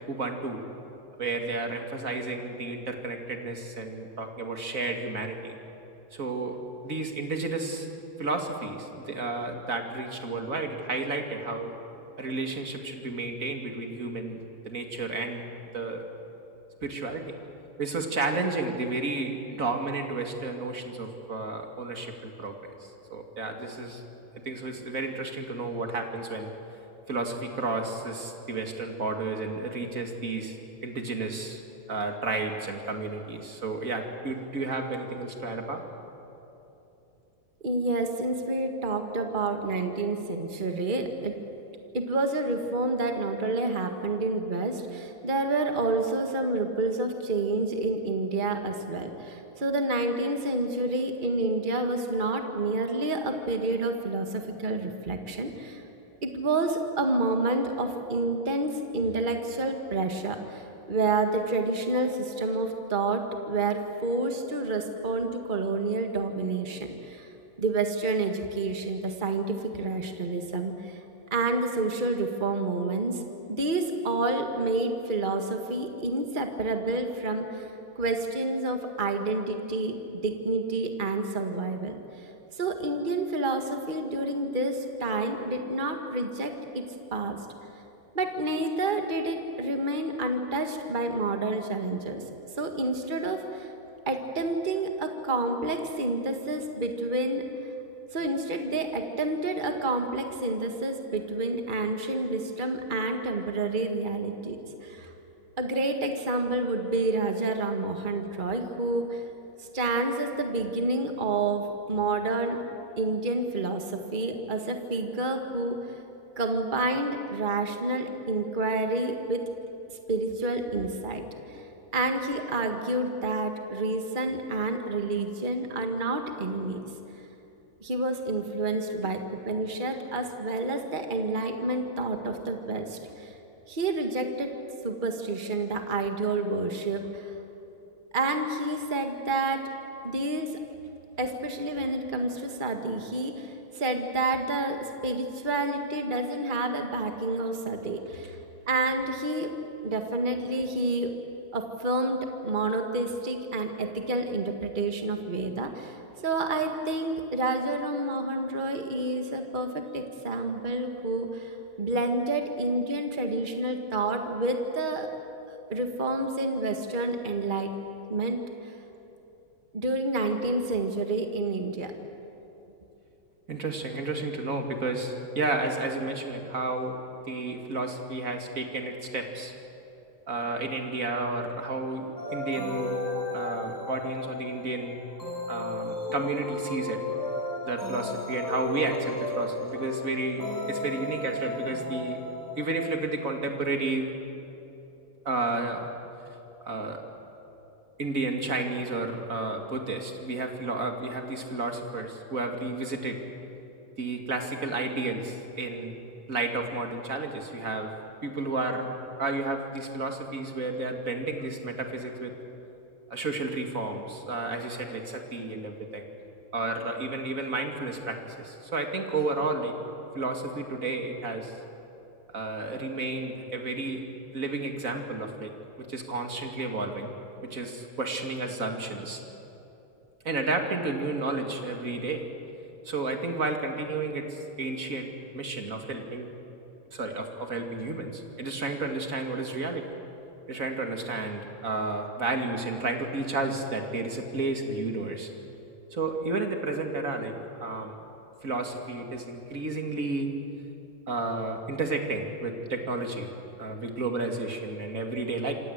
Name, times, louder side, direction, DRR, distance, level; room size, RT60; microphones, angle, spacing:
voice 1, 0.1-0.6 1.2-5.5 6.1-6.6 6.8-7.9 8.2-11.7 12.2-15.5 15.7-16.0 16.8-17.2 17.8-22.6 22.8-24.0 24.4-26.5 27.1-31.6 31.9-35.8 120.7-120.9 173.5-177.0 177.3-179.5 180.3-183.0 183.3-185.0 185.5-187.0 187.6-192.2 192.6-194.1 195.2-195.9 196.6-197.0 198.0-203.2 204.0-206.0 206.3-207.9 208.2-208.9 209.2-212.3 213.1-216.1 216.5-219.7 220.1-221.6 222.3-224.0 224.3-225.5 225.8-227.1 227.4-229.2 230.2-232.2 232.8-236.3 236.9-239.8 240.5-245.3 245.9-248.0 248.4-250.3 251.1-253.3 253.6-255.5, right 3 dB, 40° right, 3 dB, 2.8 m, -32 dB
voice 2, 37.6-41.4 41.9-55.8 56.2-67.3 67.6-71.0 71.3-73.2 73.5-77.7 77.9-82.0 82.6-86.8 87.1-87.4 88.1-92.2 92.6-93.7 94.1-97.5 98.1-105.1 105.6-109.2 109.7-112.6 113.0-115.8 116.4-119.5 120.1-121.2 121.9-126.8 127.8-133.3 133.7-134.5 134.8-137.3 138.1-139.6 140.0-140.6 141.2-148.4 148.7-149.5 149.8-151.1 151.5-165.1 165.5-167.7 168.1-168.7 169.7-171.9, right 2 dB, 25° right, 4 dB, 1.8 m, -29 dB
sound 1, 182.2-192.9, left 1 dB, 10° left, 6.9 m, -34 dB
27.0 x 27.0 x 8.1 m, 2.9 s
omnidirectional pair, 2.2 m